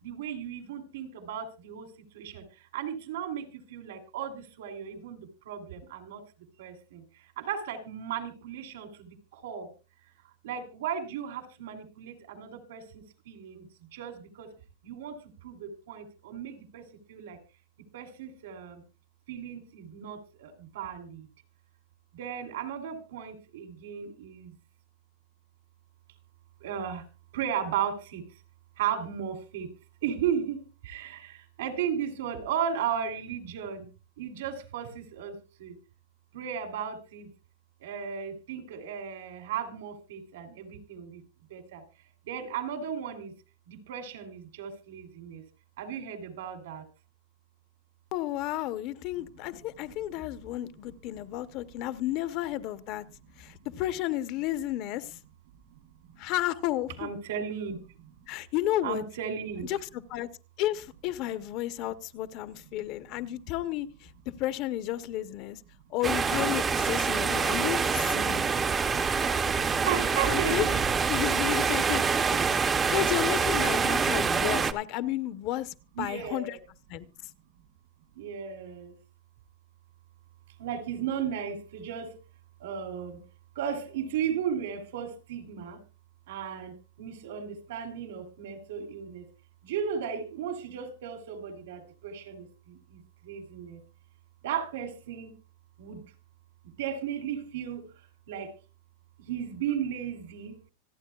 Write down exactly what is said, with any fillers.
the way you even think about the whole situation, and it will now make you feel like all this while you're even the problem and not the person. And that's like manipulation to the core. Like, why do you have to manipulate another person's feelings just because you want to prove a point or make the person feel like the person's um, feelings is not uh, valid? Then another point again is uh, pray about it, have more faith. I think this one, all our religion, it just forces us to pray about it, uh, think, uh, have more faith, and everything will be better. Then another one is depression is just laziness. Have you heard about that? Oh wow, you think I think I think that's one good thing about talking. I've never heard of that. Depression is laziness. How? I'm telling you. You know I'm what? telling you. Jokes apart, if if I voice out what I'm feeling and you tell me depression is just laziness, or you tell me depression is laziness, I'm going to say, but you're making my situation worse. Like I mean worse by hundred Yes, percent. yes. Like, it's not nice to just um because it will even reinforce stigma and misunderstanding of mental illness. Do you know that once you just tell somebody that depression is is laziness, that person would definitely feel like he's being lazy,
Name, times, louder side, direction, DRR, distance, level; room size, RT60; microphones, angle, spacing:
voice 1, 0.0-1.9 2.1-2.4 2.7-6.2 6.6-7.0 7.4-9.7 10.4-13.7 13.9-14.5 14.8-15.2 15.4-17.4 17.9-18.8 19.3-21.3 22.1-24.5 26.6-27.0 27.3-28.2 28.8-29.7 30.0-33.9 34.2-35.7 36.3-37.3 37.8-41.2 41.5-41.8 42.3-43.3 43.7-45.4 45.8-46.8 57.0-57.8 58.8-59.7 69.8-70.8 76.0-76.6 78.2-78.9 80.6-82.1 82.6-83.2 83.6-85.8 86.3-89.2 89.6-93.8 94.4-95.3 95.8-96.0 96.8-97.8 98.3-98.5 99.3-100.6, right 8 dB, 70° right, 9 dB, 2.8 m, -35 dB
voice 2, 48.1-53.0 53.4-55.2 56.2-57.1 58.3-59.0 59.7-60.3 60.6-65.6 65.9-68.5 70.3-70.7 71.1-72.0 72.4-76.6 76.9-77.1, left 14 dB, 35° left, 14 dB, 0.7 m, -32 dB
sound 1, 66.0-74.7, right 5 dB, 15° right, 0.6 m, -26 dB
26.0 x 9.2 x 2.3 m, 0.29 s
supercardioid pair, 170°, 0 cm